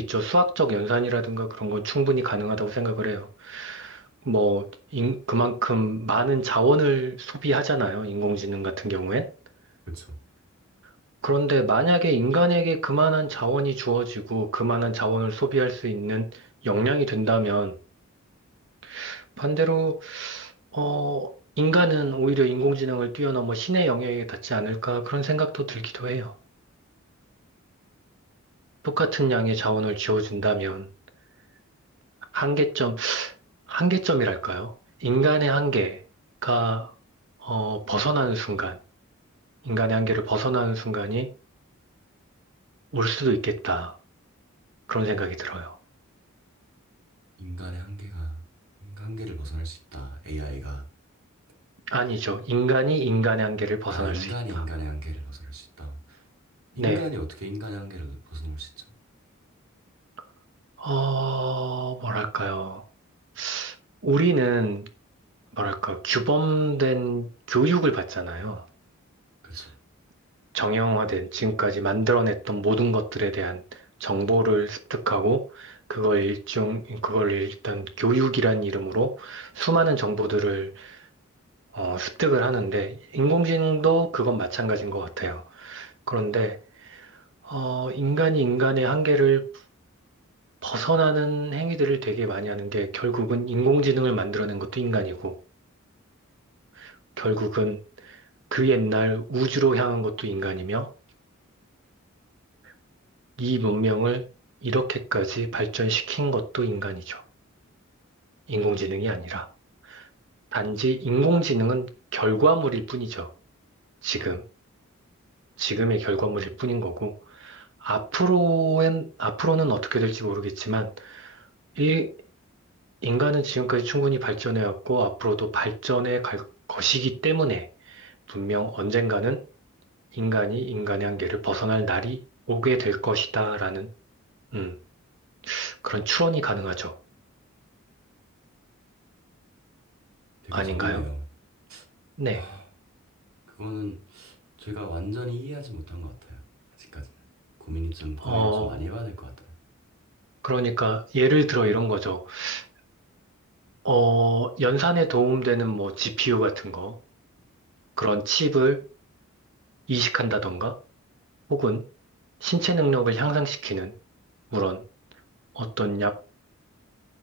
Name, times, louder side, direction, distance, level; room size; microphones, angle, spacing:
voice 1, 0.0-4.6 4.9-9.3 11.2-17.7 18.8-21.3 21.6-26.3 28.8-30.9 32.3-33.3 33.7-34.7 35.0-36.0 36.4-36.9 37.4-38.8 39.6-41.3 42.9-44.0 44.9-45.8 51.9-54.6 56.8-57.0 60.8-62.8 63.4-63.8 64.0-64.9 65.6-68.7 70.5-73.6 74.0-81.0 81.7-86.6 86.8-87.1 87.4-89.4 90.6-95.4 96.8-98.2 98.5-100.9 103.4-104.3 104.6-107.2 108.5-109.5 109.9-110.1 110.5-113.3 114.0-114.4 115.6-121.4 121.8-122.1 123.0-126.4 126.7-129.4 130.1-132.2 132.5-133.9 134.5-134.7 135.5-136.9 140.5-141.0 142.2-142.4 148.2-148.7 150.4-152.6 153.8-157.0 158.0-158.8 159.9-160.8 161.5-161.8 162.4-163.9 164.5-164.8 165.5-166.1, right 3 dB, 60° right, 1.0 m, -24 dB
voice 2, 9.9-10.2 47.4-48.4 48.8-50.9 52.0-52.2 53.9-56.3 56.7-58.8 69.4-69.7 140.4-141.2 141.7-141.9 142.3-142.7 143.5-146.4 146.8-147.1 147.6-149.5, right 1 dB, 85° right, 2.8 m, -35 dB
10.5 x 8.9 x 2.9 m
head